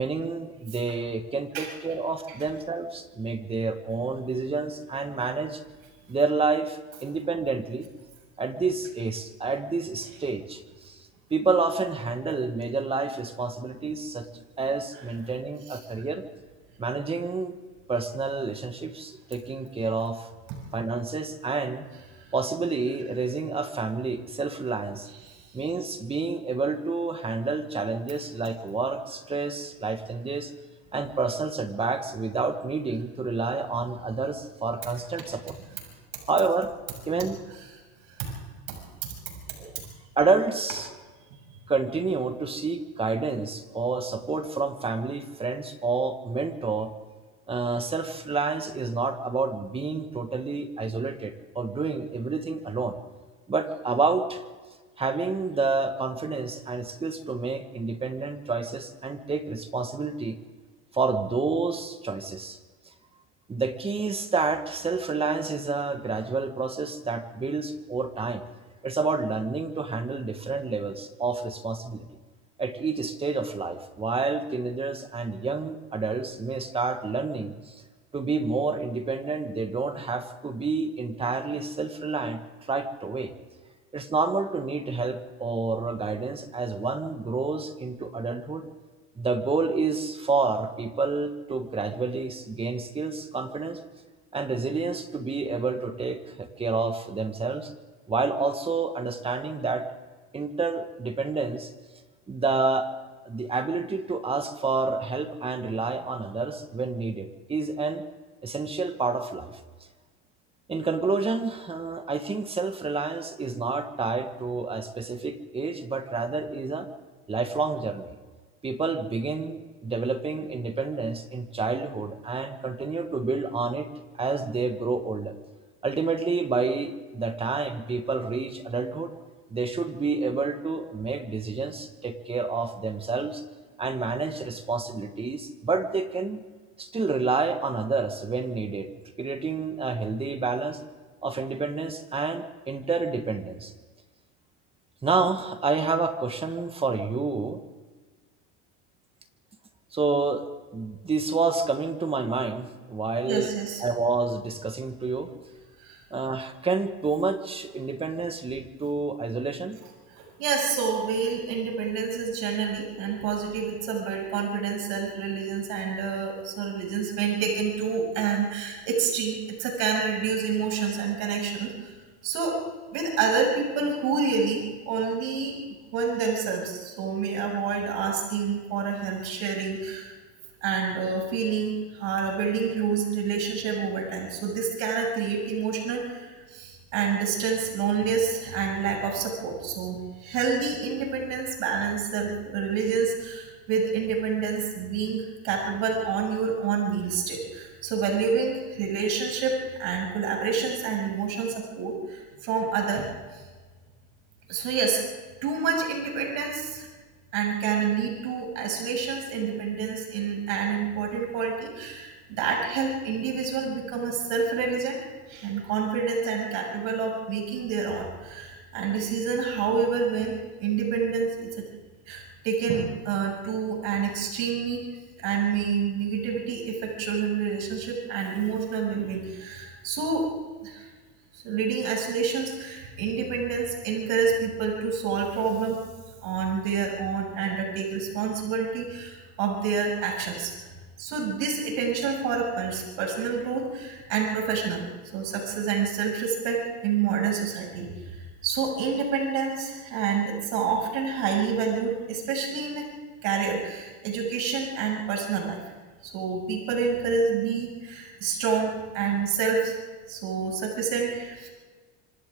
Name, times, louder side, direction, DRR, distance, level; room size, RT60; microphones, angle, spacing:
voice 1, 0.0-5.6 6.1-7.9 8.4-14.3 14.6-16.2 16.8-17.6 17.9-20.3 20.7-21.8 22.3-25.1 25.5-30.5 30.9-35.5 36.3-36.7 37.1-37.4 39.6-39.8 40.2-40.9 41.7-46.9 47.5-52.9 53.5-54.4 55.0-60.4 60.9-62.6 63.5-68.5 68.8-72.1 72.6-77.7 78.1-83.3 83.9-88.7 89.2-93.8 94.3-97.7 98.1-99.9 100.3-101.7 102.3-102.9 103.2-108.0 108.4-109.6 110.7-116.9 117.3-118.1 118.6-123.9 124.2-125.3 125.8-129.1 129.5-133.4 133.8-136.4 136.8-138.9 139.2-140.8 141.2-143.7 145.0-147.6 149.9-153.5 153.8-155.3 156.1-159.8, right 4 dB, 15° right, 8 dB, 1.7 m, -29 dB
voice 2, 38.7-39.1 153.2-153.8 155.8-156.0 160.1-171.9 172.2-172.6 172.9-175.6 175.9-180.1 180.6-203.5 204.5-205.0 205.4-206.9 207.3-221.7 222.1-224.9 225.2-230.3 230.6-230.9 231.3-235.8 236.2-240.6 241.0-244.9 245.1-252.9 253.2-255.6 256.0-259.8 260.1-261.5, right 6 dB, 65° right, 1 dB, 7.0 m, -28 dB
26.5 x 25.5 x 3.8 m, 1.4 s
supercardioid pair, 125°, 35 cm